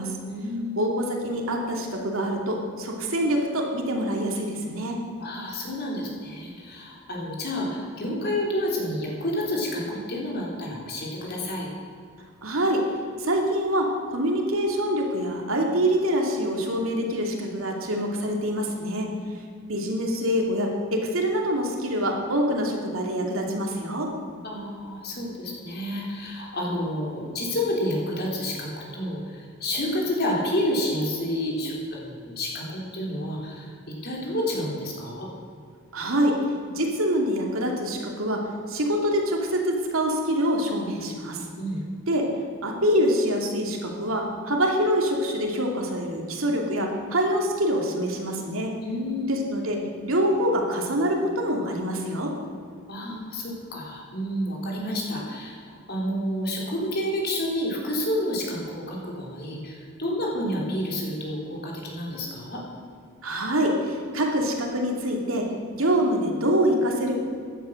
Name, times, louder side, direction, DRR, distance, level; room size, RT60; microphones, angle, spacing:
voice 1, 0.2-0.9 5.2-11.7 24.4-35.3 41.6-41.8 48.8-49.2 52.9-62.6, left 1 dB, 50° left, -2 dB, 3.8 m, -29 dB
voice 2, 0.8-5.0 12.4-12.8 13.2-19.1 19.7-24.1 35.9-36.4 36.7-38.4 38.7-41.4 42.1-42.3 42.6-48.7 49.2-52.3 63.2-65.5 65.7-67.2, equal, 80° right, 1 dB, 2.6 m, -25 dB
15.0 x 11.0 x 6.5 m, 2.3 s
head